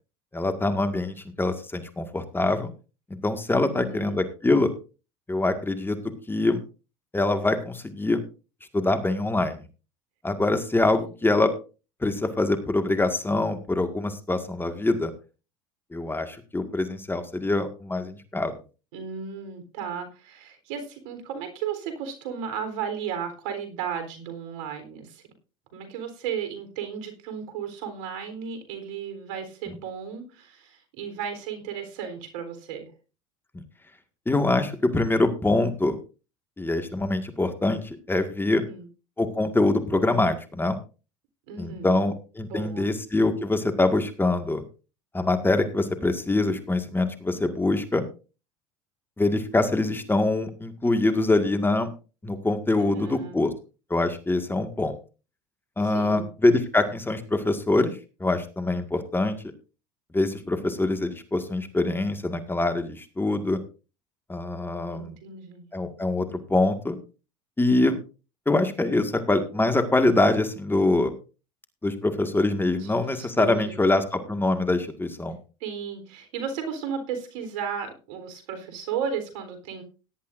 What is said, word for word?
Ela está no ambiente em que ela se sente confortável, então se ela está querendo aquilo, eu acredito que ela vai conseguir estudar bem online. Agora, se é algo que ela precisa fazer por obrigação, por alguma situação da vida, eu acho que o presencial seria o mais indicado. Hum, tá. E assim, como é que você costuma avaliar a qualidade do online, assim? Como é que você entende que um curso online ele vai ser bom e vai ser interessante para você? Eu acho que o primeiro ponto, e é extremamente importante, é ver Hum, o conteúdo programático, né. uhum. Então, entender Boa. se o que você está buscando, a matéria que você precisa, os conhecimentos que você busca, verificar se eles estão incluídos ali na no conteúdo do Uhum. curso. Eu acho que esse é um ponto. Hã, Sim. verificar quem são os professores, eu acho também importante, ver se os professores eles possuem experiência naquela área de estudo. Hã, Entendi. é um é um outro ponto. E eu acho que é isso, a quali mais a qualidade, assim, do dos professores mesmo, não necessariamente Sim. olhar só para o nome da instituição. Sim. E você costuma pesquisar os professores quando tem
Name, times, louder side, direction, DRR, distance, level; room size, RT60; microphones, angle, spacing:
voice 1, 0.3-2.7 3.1-4.7 5.3-6.0 6.3-6.6 7.1-8.2 8.7-9.6 10.2-11.5 12.0-15.1 15.9-18.5 33.5-33.6 34.3-36.0 36.6-38.6 39.2-40.8 41.6-44.6 45.1-48.0 49.2-51.9 52.2-53.5 53.9-54.9 55.8-59.4 60.1-63.6 64.3-65.2 65.7-67.0 67.6-68.0 68.5-71.1 71.8-75.4, left 2 dB, 15° left, 7 dB, 1.9 m, -24 dB
voice 2, 3.6-4.2 10.8-11.4 18.9-25.2 25.7-32.9 38.5-38.9 41.5-42.1 42.5-42.9 52.7-53.4 55.8-56.3 64.9-65.7 72.8-73.8 75.6-79.8, right 7 dB, 75° right, 8 dB, 3.9 m, -35 dB
17.5 x 11.0 x 2.6 m, 0.34 s
hypercardioid pair, 80°, 16 cm